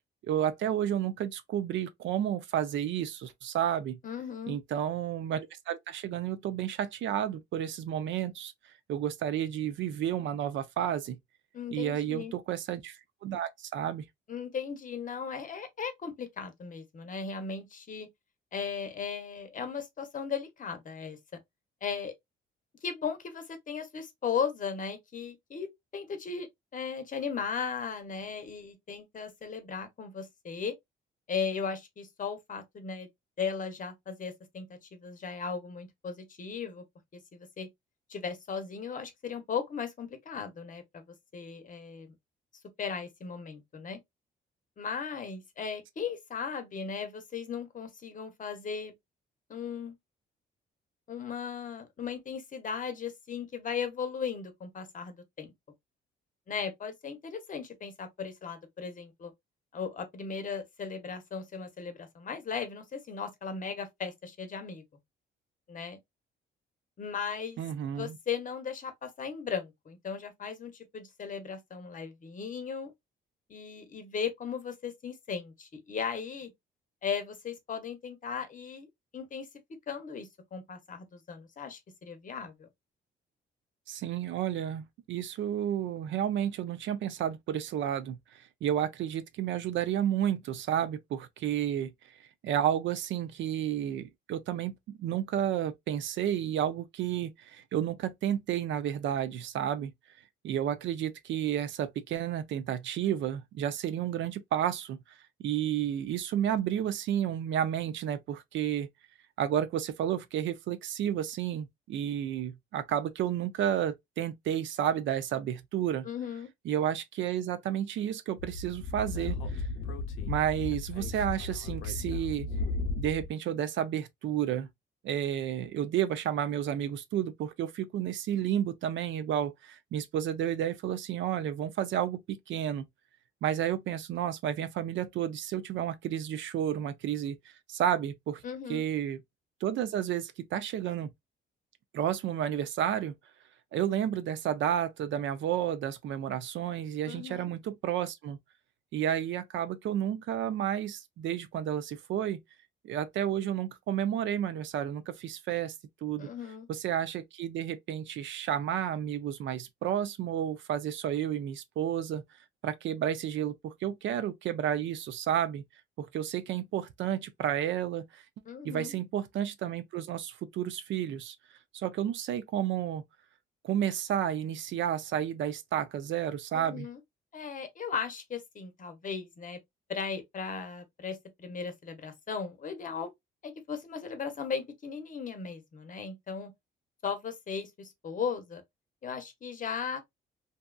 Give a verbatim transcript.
Eu até hoje eu nunca descobri como fazer isso, sabe. Uhum. Então, meu aniversário tá chegando e eu tô bem chateado por esses momentos. Eu gostaria de viver uma nova fase, e aí eu Entendi. tô com essa dificuldade, sabe. Entendi. Não, é é é complicado mesmo, né, realmente é é é uma situação delicada essa. Eh, que bom que você tem a sua esposa, né, que que tenta te, eh, te animar, né, e tenta celebrar com você. Eh, eu acho que só o fato, né, dela já fazer essas tentativas já é algo muito positivo, porque se você estivesse sozinho, eu acho que seria um pouco mais complicado, né, pra você, eh, superar esse momento, né. Mas, eh, quem sabe, né, vocês não consigam fazer um uma uma intensidade, assim, que vai evoluindo com o passar do tempo, né. Pode ser interessante pensar por esse lado, por exemplo, o a primeira celebração ser uma celebração mais leve, não sei se, nossa, aquela mega festa cheia de amigo, né. Mas Uhum. você não deixar passar em branco, então já faz um tipo de celebração levinho, e e vê como você se sente. E aí, eh, vocês podem tentar ir intensificando isso com o passar dos anos. Você acha que seria viável? Sim, olha, isso realmente eu não tinha pensado por esse lado. E eu acredito que me ajudaria muito, sabe? Porque é algo assim que eu também nunca pensei e algo que eu nunca tentei, na verdade, sabe? E eu acredito que essa pequena tentativa já seria um grande passo. E isso me abriu assim um- minha mente, né? Porque agora que você falou, eu fiquei reflexivo, assim, e acaba que eu nunca tentei, sabe, dar essa abertura, Uhum. e eu acho que é exatamente isso que eu preciso fazer. That helps protein and Mas você base acha, upon assim, que se breakdowns. de repente eu der essa abertura, eh, eu deva chamar meus amigos tudo? Porque eu fico nesse limbo também, igual minha esposa deu a ideia e falou assim: "Olha, vamos fazer algo pequeno". Mas aí eu penso: "Nossa, vai vir a família toda, e se eu tiver uma crise de choro, uma crise", sabe, Uhum. porque todas as vezes que tá chegando próximo o meu aniversário, eu lembro dessa data, da minha avó, das comemorações, e a gente era Uhum. muito próximo. E aí acaba que eu nunca mais, desde quando ela se foi, eh, até hoje eu nunca comemorei meu aniversário, eu nunca fiz festa e tudo. Uhum. Você acha que, de repente, chamar amigos mais próximos ou fazer só eu e minha esposa para quebrar esse gelo? Porque eu quero quebrar isso, sabe? Porque eu sei que é importante para ela e vai ser Uhum. importante também para os nossos futuros filhos. Só que eu não sei como começar, iniciar, sair da estaca zero, sabe? Uhum. É, eu acho que assim, talvez, né, para e pra pra essa primeira celebração, o ideal é que fosse uma celebração bem pequenininha mesmo, né, então, só você e sua esposa, eu acho que já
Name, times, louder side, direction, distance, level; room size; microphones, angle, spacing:
voice 1, 0.2-4.0 4.5-8.5 8.9-11.2 11.7-14.0 67.6-68.2 83.9-91.9 92.4-99.9 100.4-105.0 105.4-108.9 109.4-116.1 116.7-119.6 120.2-122.5 123.0-124.7 125.0-132.8 133.4-137.4 137.7-138.4 138.7-139.2 139.6-141.1 141.9-143.1 143.7-148.4 148.9-152.4 152.8-155.7 156.0-156.3 156.7-162.2 162.6-165.6 166.0-168.2 168.6-171.4 171.7-173.0 173.6-176.9, right 10 dB, 70° right, 0.4 m, -31 dB
voice 2, 4.0-4.6 11.5-12.3 14.3-18.1 18.5-21.2 21.8-22.1 22.8-30.7 31.3-33.1 33.4-36.8 37.3-37.7 38.1-42.1 42.8-44.0 44.8-48.9 49.5-49.9 51.1-55.5 56.5-59.3 59.7-64.8 65.7-66.0 67.0-67.6 67.9-72.9 73.5-76.5 77.0-79.5 79.9-82.7 116.0-116.5 138.4-138.8 147.0-147.5 156.2-156.7 168.5-169.0 176.5-177.0 177.3-179.6 179.9-183.1 183.4-186.5 187.0-188.6 189.0-190.0, left 6 dB, 40° left, 0.7 m, -37 dB
Speech / Wind, 118.4-123.3, left 3 dB, 85° left, 0.6 m, -35 dB
2.7 x 2.3 x 2.2 m
cardioid pair, 90°, 20 cm